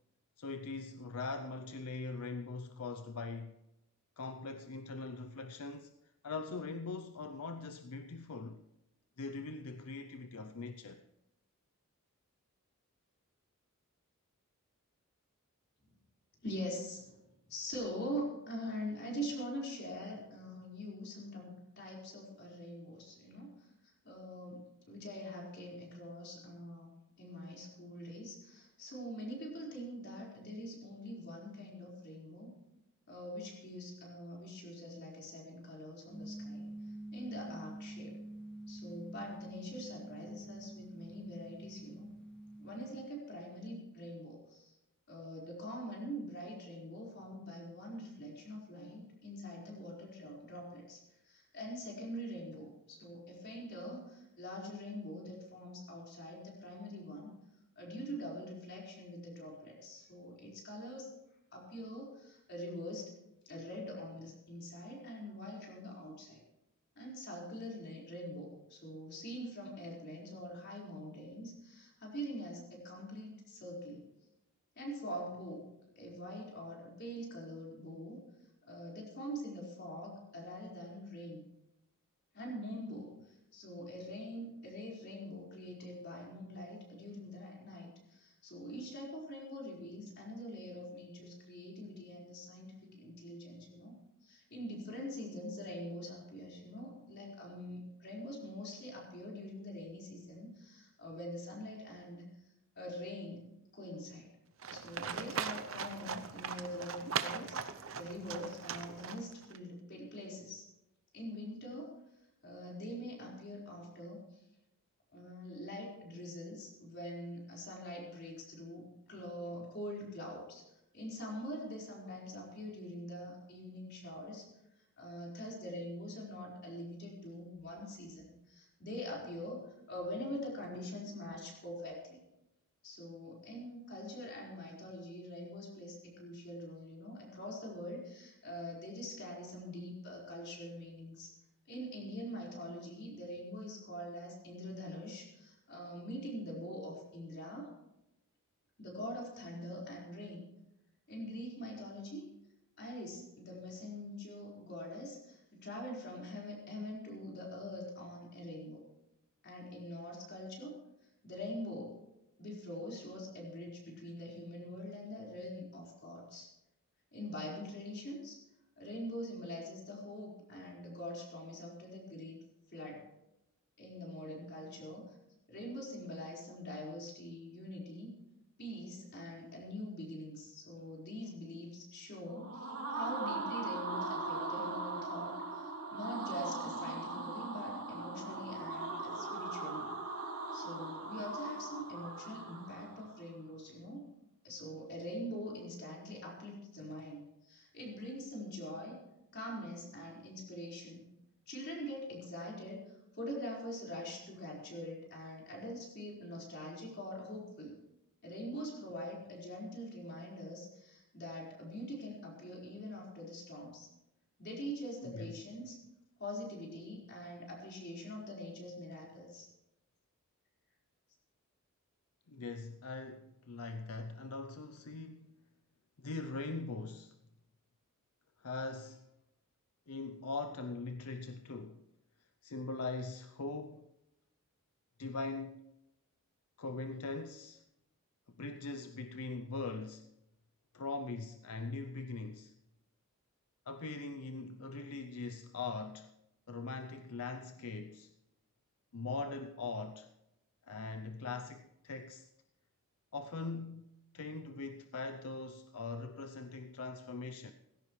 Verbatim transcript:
So it is rare multi-layer rainbows caused by complex internal reflections. And also rainbows are not just beautiful, they reveal the creativity of nature. Yes. So, and I just want to share uh, you some t- types of uh, rainbows, you know, um, which I have came across uh, in my school days. So many people think that there is only one kind of rainbow, uh, which gives, uh, which shows us like a seven colors on the sky in the arc shape. So, but the nature surprises us with many varieties, you know. One is like a primary rainbow, uh, the common bright rainbow formed by one reflection of light inside the water dro- droplets. And secondary rainbow, so a fainter, larger rainbow that forms outside the primary one uh, due to double reflection with the droplets. So its colors appear reversed, red on the inside and white on the outside. And circular ra- rainbow, so seen from airplanes or high mountains, appearing as a complete circle. And fog bow, a white or pale colored bow uh, that forms in the fog rather than rain. And moonbow, so a rain a rare rainbow created by moonlight during the night. So each type of rainbow reveals another layer of nature's creativity and the scientific intelligence, you know. In different seasons the rainbows appears, you know, like um rainbows mostly appear during the rainy season, uh, when the sunlight and uh, rain coincide. So they are common near the beaches, rivers, and the mist-filled pa- places. In winter, uh, they may appear after uh, light drizzles when uh, sunlight breaks through clo- cold clouds. In summer, they sometimes appear during the evening showers. Uh, thus, the rainbows are not uh, limited to one season. They appear uh, whenever the conditions match perfectly. So, in culture and mythology, rainbows plays a crucial role. You know, across the world, uh, they just carry some deep uh, cultural meanings. In Indian mythology, the rainbow is called as Indradhanush, uh, meeting the bow of Indra, the god of thunder and rain. In Greek mythology, Iris, the messenger goddess, traveled from heaven, heaven to the earth on a rainbow. And in Norse culture, the rainbow Bifrost was a bridge between the human world and the realm of gods. In Bible traditions, rainbow symbolizes the hope and God's promise after the great flood. In the modern culture, rainbow symbolize some diversity, unity, peace, and a new beginnings. So these beliefs show how deeply rainbows affect the human thought, not just scientifically but emotionally and spiritually. So we also have some emotional impact of rainbows, you know. So a rainbow instantly uplifts the mind. It brings some joy, calmness, and inspiration. Children get excited, photographers rush to capture it, and adults feel nostalgic or hopeful. Rainbows provide a gentle reminders that beauty can appear even after the storms. They teach us the Yes. patience, positivity, and appreciation of the nature's miracles. Yes, I like that. And also see the rainbows has in art and literature too symbolize hope, divine covenants, bridges between worlds, promise and new beginnings. Appearing in religious art, romantic landscapes, modern art, and classic texts, often tamed with pathos or representing transformation.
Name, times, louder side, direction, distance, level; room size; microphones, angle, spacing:
voice 1, 0.4-3.5 4.2-5.9 6.2-8.6 9.2-11.0 215.0-215.4 222.3-225.4 226.0-227.2 228.4-229.1 229.9-231.8 232.4-233.9 235.0-235.6 236.6-237.6 238.4-240.1 240.7-242.5 243.7-246.1 246.5-248.1 248.9-250.1 250.7-252.3 253.1-257.5, left 3 dB, 80° left, 0.6 m, -41 dB
voice 2, 16.4-17.2 17.5-23.7 24.0-26.9 27.2-32.5 33.1-36.6 37.1-38.2 38.7-42.1 42.6-44.7 45.1-57.3 57.7-61.1 61.5-63.1 63.4-66.4 66.9-74.0 74.8-75.6 75.9-78.2 78.6-81.4 82.3-93.9 94.2-102.2 102.8-103.4 103.7-104.3 104.7-107.6 107.9-110.6 111.1-111.9 112.4-114.4 115.1-120.6 120.9-124.5 125.0-129.6 129.9-132.2 132.8-141.3 141.7-147.7 148.8-150.4 151.1-152.3 152.8-158.8 159.4-160.8 161.2-162.0 162.4-166.5 167.1-168.4 168.8-172.4 172.7-173.1 173.8-175.0 175.5-178.1 178.6-189.9 190.5-194.1 194.4-199.0 199.3-201.0 201.5-202.8 203.1-207.7 208.2-213.9 214.4-215.8 216.2-219.5, equal, 50° left, 4.9 m, -44 dB
sound 1, 36.1-43.1, right 1 dB, 5° left, 1.3 m, -47 dB
Livestock farm animals working animals, 104.6-109.6, right 6 dB, 60° right, 0.8 m, -40 dB
sound 2, 182.3-193.1, right 2 dB, 80° right, 2.6 m, -40 dB
18.5 x 16.0 x 3.3 m
head